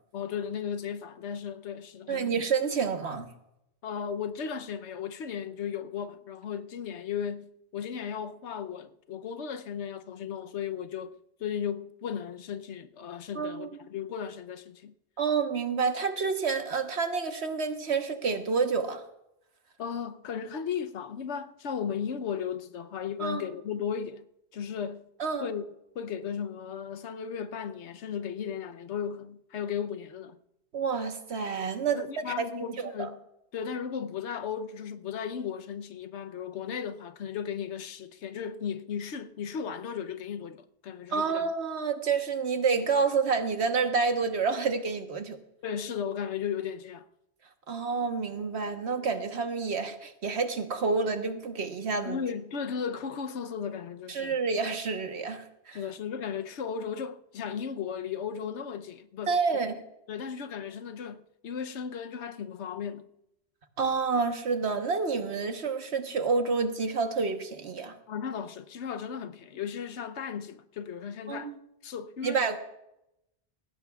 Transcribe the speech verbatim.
哦，对的，那个就贼烦，但是对，是的，对，你申请了吗？呃，我这段时间没有，我去年就有过嘛，然后今年因为我今年要换我我工作的签证要重新弄，所以我就最近就不能申请呃申根，我就过段时间再申请。哦，明白。他之前呃，他那个申根签是给多久啊？呃，可是看地方，一般像我们英国留子的话，一般给的嗯会多一点，就是会嗯，会给个什么三个月、半年，甚至给一年、两年都有可能，还有给五年的呢。哇塞，那一那还挺般如果久的。是对，但如果不在欧，就是不在英国申请，一般比如国内的话，可能就给你个十天，就是你你去你去玩多久就给你多久，感觉就是比较哦，就是你得告诉他你在那儿待多久，然后他就给你多久。对，是的，我感觉就有点这样。哦，明白。那我感觉他们也也还挺抠的，就不给一下子。对对对对，抠抠搜搜的感觉就是。是呀，是呀。是的，是的就感觉去欧洲就你想英国离欧洲那么近，不，对，对，但是就感觉真的就因为申根就还挺不方便的。哦，是的。那你们是不是去欧洲机票特别便宜啊？啊，那倒是，机票真的很便宜，尤其是像淡季嘛，就比如说现在嗯，是因为几百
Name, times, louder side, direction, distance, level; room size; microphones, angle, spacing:
voice 1, 0.1-2.4 3.8-11.1 11.4-14.9 19.8-24.2 24.5-25.1 25.4-25.7 25.9-30.4 31.9-33.2 33.5-41.5 45.6-47.1 52.0-54.4 55.7-59.4 60.1-63.1 68.1-71.6 71.8-72.4, left 7 dB, 85° left, 1.1 m, -35 dB
voice 2, 2.1-3.3 13.3-13.7 15.2-19.0 23.2-23.4 25.2-25.5 30.7-32.0 32.4-33.1 41.1-45.4 47.7-52.2 54.1-55.8 59.3-59.8 63.8-67.9 71.3-71.5 72.2-72.6, right 5 dB, 75° right, 1.4 m, -29 dB
19.0 x 16.0 x 2.3 m
omnidirectional pair, 1.1 m